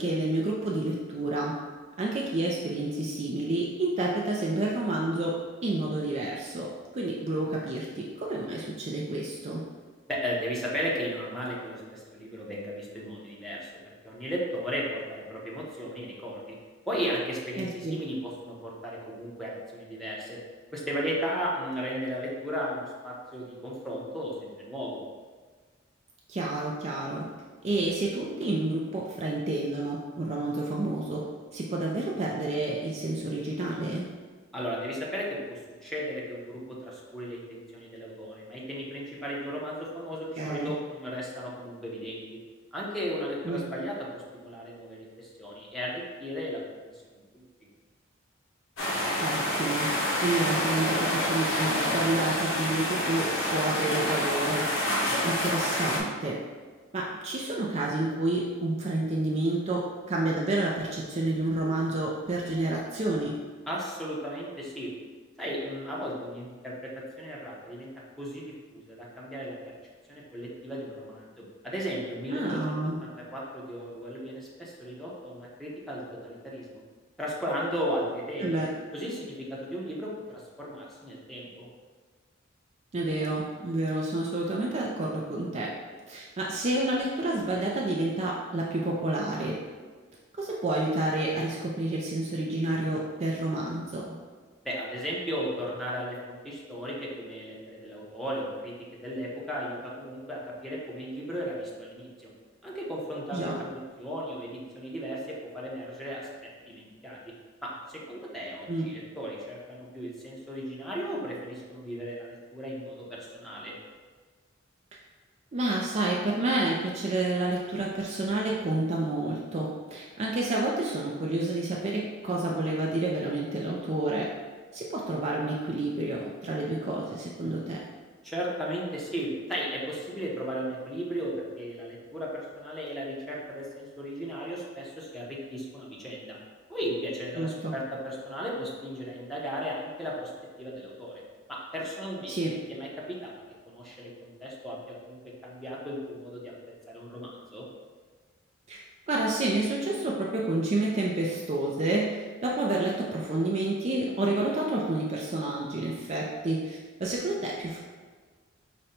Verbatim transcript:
che nel mio gruppo di lettura anche chi ha esperienze simili interpreta sempre il romanzo in modo diverso. Quindi volevo capirti come mai succede questo. Beh, eh, devi sapere che è normale che lo stesso libro venga visto in modo diverso, perché ogni lettore porta le proprie emozioni e ricordi. Poi anche Eh esperienze sì, simili possono portare comunque a reazioni diverse. Queste varietà mm, rende la lettura uno spazio di confronto sempre nuovo. chiaro, chiaro. E se tutti in un gruppo fraintendono un romanzo famoso, si può davvero perdere il senso originale? Allora, devi sapere che può succedere che un gruppo trascuri le intenzioni dell'autore, ma i temi principali di un romanzo famoso di solito mm, restano comunque evidenti. Anche una lettura Ok. sbagliata può stimolare nuove riflessioni e arricchire la comprensione di tutti. Ottimo, quindi anche un'interpretazione sbagliata come dici tu può avere valore. Interessante. Ma ci sono casi in cui un fraintendimento cambia davvero la percezione di un romanzo per generazioni? Assolutamente sì. Sai, mm, a volte un'interpretazione errata diventa così diffusa da cambiare la percezione collettiva di un romanzo. Ad esempio, Ah, millenovecentottantaquattro di Orwell viene spesso ridotto a una critica al totalitarismo, trascurando altri temi. beh, Così il significato di un libro può trasformarsi nel tempo. è vero, è vero, sono assolutamente d'accordo con te. Ma se una lettura sbagliata diventa la più popolare, cosa può aiutare a riscoprire il senso originario del romanzo? Beh, ad esempio, tornare alle fonti storiche come lettere dell'autore o critiche dell'epoca aiuta comunque a capire come il libro era visto all'inizio. Anche confrontando Già. traduzioni o edizioni diverse può far emergere aspetti dimenticati. Ma secondo te oggi i Mm. lettori cercano più il senso originario o preferiscono vivere la lettura in modo personale? Ma sai, per me il piacere della lettura personale conta molto, anche se a volte sono curiosa di sapere cosa voleva dire veramente l'autore. Si può trovare un equilibrio tra le due cose, secondo te? Certamente sì, sai, è possibile trovare un equilibrio perché la lettura personale e la ricerca del senso originario spesso si arricchiscono a vicenda. Poi il piacere della Giusto? scoperta personale può spingere a indagare anche la prospettiva dell'autore. Ma personalmente ti è Sì. mai capitato che conoscere il contesto abbia comunque cambiato il tuo modo di apprezzare un romanzo? Guarda, sì, mi è successo proprio con Cime tempestose. Dopo aver letto approfondimenti, ho rivalutato alcuni personaggi, in effetti. Ma secondo te è più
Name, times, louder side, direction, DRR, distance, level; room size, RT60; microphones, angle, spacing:
voice 1, 0.0-1.5 2.0-5.3 5.6-6.7 6.9-9.6 17.6-18.0 26.3-27.2 27.6-31.2 31.5-34.1 40.4-40.7 43.4-43.6 49.2-49.9 50.2-53.3 53.5-54.6 55.2-56.4 56.9-63.4 72.3-73.0 78.4-78.7 82.9-85.7 86.1-89.6 90.4-94.1 103.3-103.6 108.7-108.9 115.5-124.3 124.7-127.8 137.3-137.7 142.3-142.5 148.7-148.8 149.1-152.1 152.4-157.8, right 2 dB, 35° right, -3 dB, 0.4 m, -29 dB
voice 2, 10.1-16.6 16.9-20.4 20.7-25.0 34.5-42.4 42.7-47.4 63.7-64.9 65.4-67.9 68.2-69.8 70.1-76.8 77.2-78.6 78.9-81.7 94.6-98.7 99.0-102.3 102.6-106.3 106.6-107.2 107.6-107.7 108.1-113.7 128.2-136.4 136.7-140.3 140.6-141.2 141.5-142.4 142.7-143.3 143.7-146.5 146.9-147.6, equal, ahead, -6 dB, 0.8 m, -35 dB
sound 1, 48.8-56.0, left 1 dB, 80° left, 1.0 m, -28 dB
5.1 x 2.2 x 4.2 m, 1.4 s
head